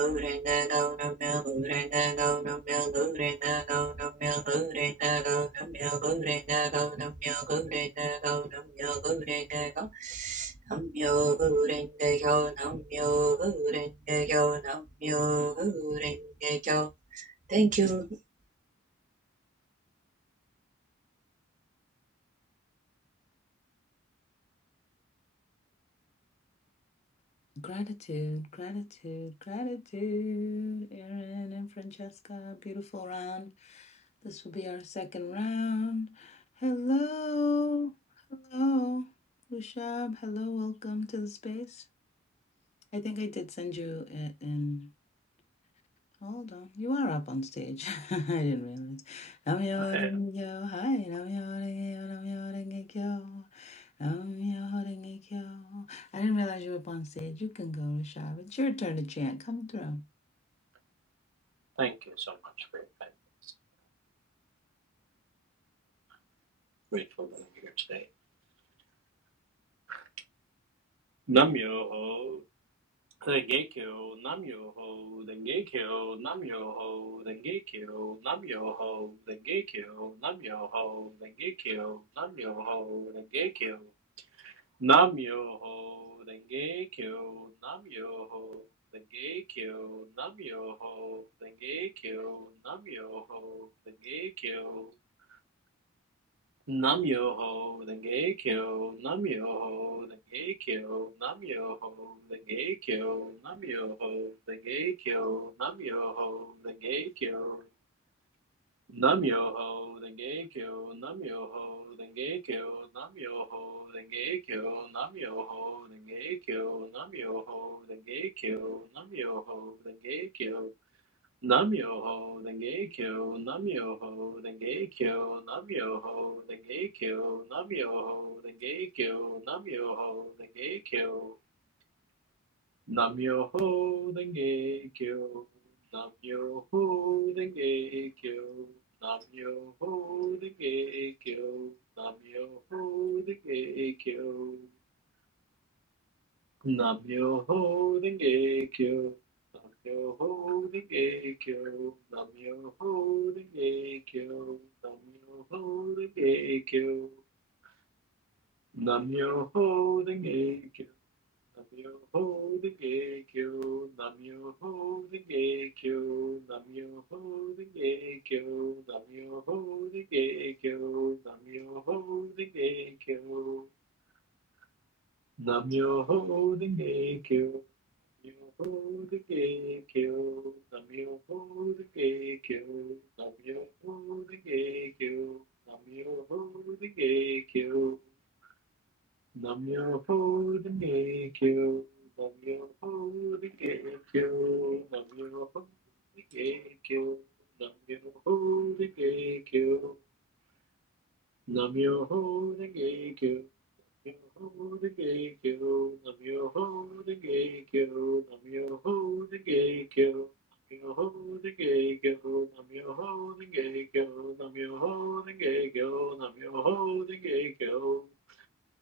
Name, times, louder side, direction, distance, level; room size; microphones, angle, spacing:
voice 1, 0.0-18.1, right 3 dB, 35° right, 0.6 m, -30 dB
voice 2, 27.6-34.0 34.2-37.9 38.3-39.1 39.5-41.8 42.9-44.9 46.2-60.0, left 2 dB, 30° left, 0.4 m, -34 dB
voice 3, 49.7-50.1 61.8-63.1 63.4-63.5 66.9-68.0 69.9-70.0 71.3-72.4 73.2-83.9 84.4-84.5 84.8-88.7 89.1-93.7 94.0-94.9 96.7-107.7 108.9-120.7 121.4-131.4 132.9-135.4 135.9-138.7 139.0-144.7 146.6-149.2 149.5-157.1 158.7-160.8 161.6-173.7 175.4-177.6 178.2-185.4 185.7-188.0 189.3-191.8 192.2-195.7 196.3-197.2 197.6-199.9 201.5-203.5 204.0-210.3 210.7-218.1, right 4 dB, 80° right, 0.8 m, -33 dB
4.4 x 2.5 x 2.7 m
head